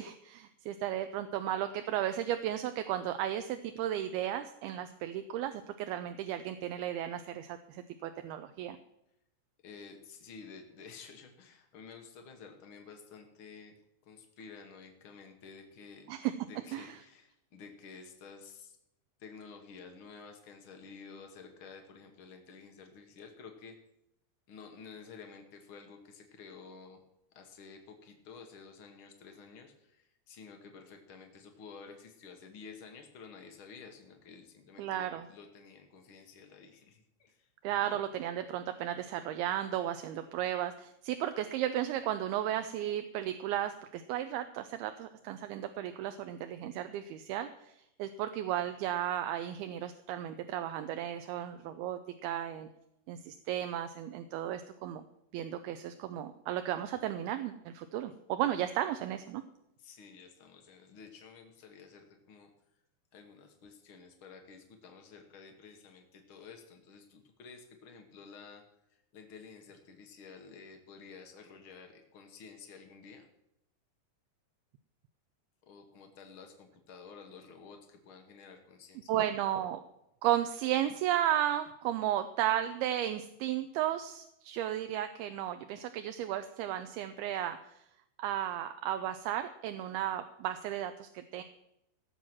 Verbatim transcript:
si estaré de pronto mal o qué, pero a veces yo pienso que cuando hay ese tipo de ideas en las películas es porque realmente ya alguien tiene la idea en hacer esa- ese tipo de tecnología. Eh, sí, de, de hecho, yo, a mí me gusta pensar también bastante conspiranoicamente de que, de que, de que estas tecnologías nuevas que han salido acerca de, por ejemplo, la inteligencia artificial, creo que no, no necesariamente fue algo que se creó hace poquito, hace dos años, tres años, sino que perfectamente eso pudo haber existido hace diez años, pero nadie sabía, sino que simplemente Claro, lo tenían confidencial ahí. claro, lo tenían de pronto apenas desarrollando o haciendo pruebas. Sí, porque es que yo pienso que cuando uno ve así películas, porque esto hay rato, hace rato están saliendo películas sobre inteligencia artificial, es porque igual ya hay ingenieros realmente trabajando en eso, en robótica, en, en sistemas, en, en todo esto, como viendo que eso es como a lo que vamos a terminar en el futuro. O bueno, ya estamos en eso, ¿no? Sí, ya estamos en eso. De hecho, me gustaría hacerte como algunas cuestiones para que discutamos acerca de precisamente todo esto. Entonces, ¿tú, tú crees que, por ejemplo, la, la inteligencia artificial eh, podría desarrollar eh, conciencia algún día? O como tal las computadoras, los robots que puedan generar conciencia. Bueno, conciencia como tal de instintos, yo diría que no. Yo pienso que ellos igual se van siempre a, a, a basar en una base de datos que tengan.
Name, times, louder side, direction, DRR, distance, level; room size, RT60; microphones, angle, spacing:
voice 1, 0.0-8.8 16.1-16.3 16.7-16.9 34.8-35.3 37.6-47.7 48.0-52.7 53.1-55.0 55.3-59.4 79.1-79.8 80.2-87.6 88.2-91.4, right 11 dB, 80° right, 9 dB, 2.4 m, -34 dB
voice 2, 9.6-13.7 14.0-16.1 16.4-18.8 19.2-23.7 24.5-27.0 27.3-37.5 59.8-62.5 63.1-68.6 68.9-73.3 75.6-79.1, left 5 dB, 75° left, 4 dB, 1.2 m, -52 dB
17.5 x 7.4 x 6.1 m, 0.82 s
omnidirectional pair, 4.7 m